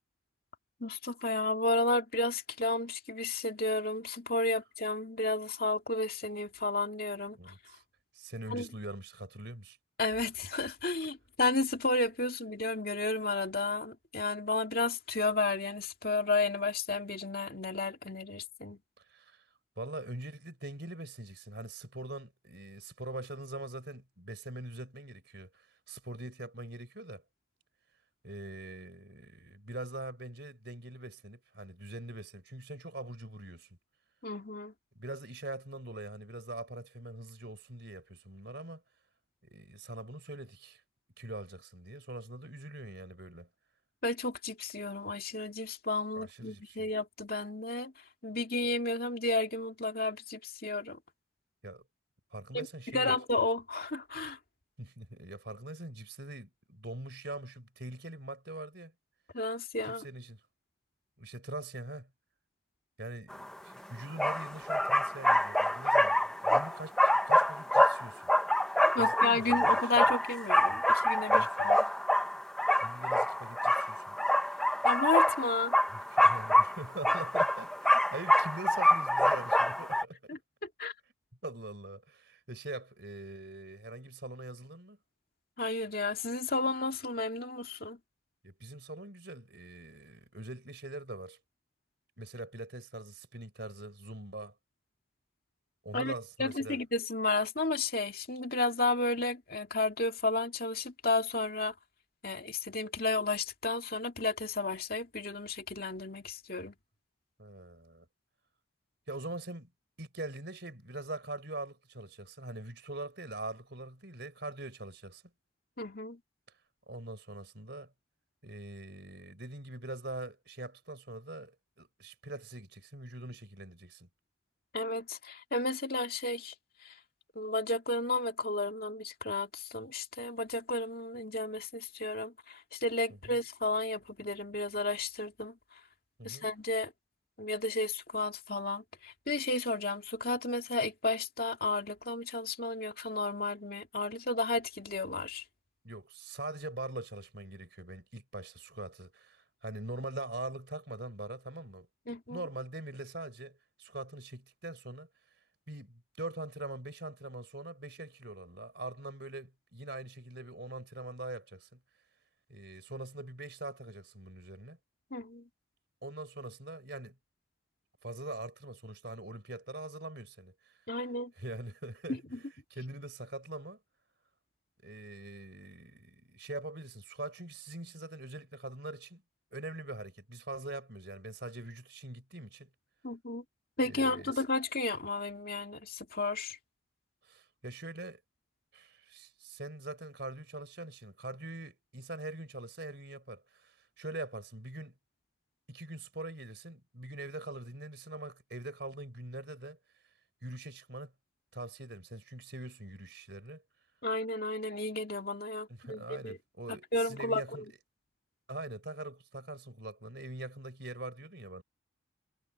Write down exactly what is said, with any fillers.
Mustafa ya bu aralar biraz kilo almış gibi hissediyorum. Spor yapacağım. Biraz da sağlıklı besleneyim falan diyorum. Evet. Sene öncesinde Sen- uyarmıştık, hatırlıyor musun? Evet. Sen de spor yapıyorsun biliyorum, görüyorum arada. Yani bana biraz tüyo ver. Yani spora yeni başlayan birine neler önerirsin? Valla öncelikle dengeli besleneceksin. Hani spordan e, spora başladığın zaman zaten beslenmeni düzeltmen gerekiyor. Spor diyeti yapman gerekiyor da e, biraz daha bence dengeli beslenip hani düzenli beslenip. Çünkü sen çok abur cubur yiyorsun. Hı hı. Biraz da iş hayatından dolayı hani biraz daha aparatif hemen hızlıca olsun diye yapıyorsun bunları ama e, sana bunu söyledik. Kilo alacaksın diye. Sonrasında da üzülüyorsun yani böyle. Ve çok cips yiyorum. Aşırı cips bağımlılık Aşırı gibi bir şey cips. yaptı bende. Bir gün yemiyorsam diğer gün mutlaka bir cips yiyorum. Ya farkındaysan şey Sigaram var. da o. Ya farkındaysan cipste de donmuş yağmış şu tehlikeli bir madde vardı ya. Trans ya. Cipslerin için. İşte trans yağ ha. Yani vücudun her yerinde şu an trans yağ geziyor. Farkındaysan günlük kaç kaç paket cips yiyorsun? Yok Yazık ya, değil mi gün o sana? kadar çok yemiyorum. İki güne bir Aferin. falan. Günlük en az iki paket cips yiyorsun. Abartma. Yani hayır, kimden saklıyorsun biz yani şunu? Allah Allah. Ya şey yap. eee, herhangi bir salona yazıldın mı? Hayır ya. Sizin salon nasıl? Memnun musun? Ya bizim salon güzel. Eee, özellikle şeyler de var. Mesela pilates tarzı, spinning tarzı, zumba. Onlar da Evet, aslında pilatese mesela gidesim var aslında ama şey, şimdi biraz daha böyle e, kardiyo falan çalışıp daha sonra e, istediğim kiloya ulaştıktan sonra pilatese başlayıp vücudumu şekillendirmek istiyorum. ha. Ya o zaman sen ilk geldiğinde şey biraz daha kardiyo ağırlıklı çalışacaksın. Hani vücut olarak değil de ağırlık olarak değil de kardiyo çalışacaksın. Hı hı. Ondan sonrasında eee dediğin gibi biraz daha şey yaptıktan sonra da e, pilatese gideceksin. Vücudunu şekillendireceksin. Evet. Ya mesela şey, bacaklarımdan ve kollarımdan bir tık rahatsızım. İşte bacaklarımın incelmesini istiyorum. İşte Hı leg hı. press falan yapabilirim. Biraz araştırdım. Hı hı. Sence, ya da şey squat falan. Bir de şey soracağım. Squat'ı mesela ilk başta ağırlıkla mı çalışmalıyım yoksa normal mi? Ağırlıkla daha etkili diyorlar. Yok, sadece barla çalışman gerekiyor ben ilk başta squat'ı. Hani normalde ağırlık takmadan bara, tamam mı? Hı hı. Normal demirle sadece squat'ını çektikten sonra bir dört antrenman beş antrenman sonra beşer kilolarla ardından böyle yine aynı şekilde bir on antrenman daha yapacaksın. Ee, sonrasında bir beş daha takacaksın bunun üzerine. Hı hı. Ondan sonrasında yani fazla da artırma, sonuçta hani olimpiyatlara hazırlamıyor seni. Aynen. Yani kendini de sakatlama. Ee, şey yapabilirsin. Squat çünkü sizin için zaten özellikle kadınlar için önemli bir hareket. Biz fazla yapmıyoruz yani. Ben sadece vücut için gittiğim için. Hı hı. Peki ee, haftada s- kaç gün yapmalıyım yani spor? ya şöyle, sen zaten kardiyo çalışacağın için kardiyoyu insan her gün çalışsa her gün yapar. Şöyle yaparsın. Bir gün iki gün spora gelirsin. Bir gün evde kalır dinlenirsin ama evde kaldığın günlerde de yürüyüşe çıkmanı tavsiye ederim. Sen çünkü seviyorsun yürüyüş işlerini. Aynen aynen, iyi geliyor bana ya. Aynen. Böyle O takıyorum sizin evin yakın. kulaklığı. Aynen takar, takarsın kulaklarını. Evin yakındaki yer var diyordun ya bana.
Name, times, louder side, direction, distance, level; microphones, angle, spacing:
voice 1, 0.8-7.5 8.5-8.7 10.0-18.8 34.2-34.7 44.0-47.9 48.2-51.0 52.5-54.4 59.3-60.0 66.5-66.6 68.9-71.9 74.8-75.7 80.3-80.9 85.6-88.0 95.9-96.1 96.4-101.7 102.2-106.7 115.8-116.2 124.7-126.5 126.8-126.9 127.4-135.6 136.2-136.9 137.4-145.4 152.1-152.4 165.1-165.5 170.9-171.3 172.1-172.4 183.0-183.4 183.8-186.6 204.0-206.4 206.7-207.4, left 2 dB, 50° left, 2.4 m, -32 dB
voice 2, 7.3-7.8 8.1-9.8 19.0-19.5 19.8-27.2 28.2-33.7 34.9-38.8 39.4-40.8 41.2-43.5 46.1-46.9 51.6-51.8 52.3-53.2 54.8-58.9 59.9-60.4 61.2-62.1 63.0-68.3 69.0-70.0 71.3-71.7 72.8-74.2 74.4-74.6 75.9-80.4 81.4-85.0 88.4-91.4 92.2-94.5 95.8-96.8 107.4-108.1 109.1-109.7 110.0-115.2 116.9-117.9 118.4-124.1 133.3-133.4 136.2-136.5 145.8-151.9 152.3-155.1 155.7-161.8 162.5-164.8 166.0-167.2 168.0-170.7 171.4-172.2 172.7-173.8 174.8-179.2 179.5-182.7 183.9-184.3 187.2-188.2 188.7-194.9 195.7-199.8 200.4-201.1 201.5-203.6 205.7-207.6 208.5-211.6, right 2 dB, 55° right, 4.8 m, -43 dB
sound 1, 63.4-63.5 64.2-80.0, left 1 dB, 5° left, 0.9 m, -26 dB
head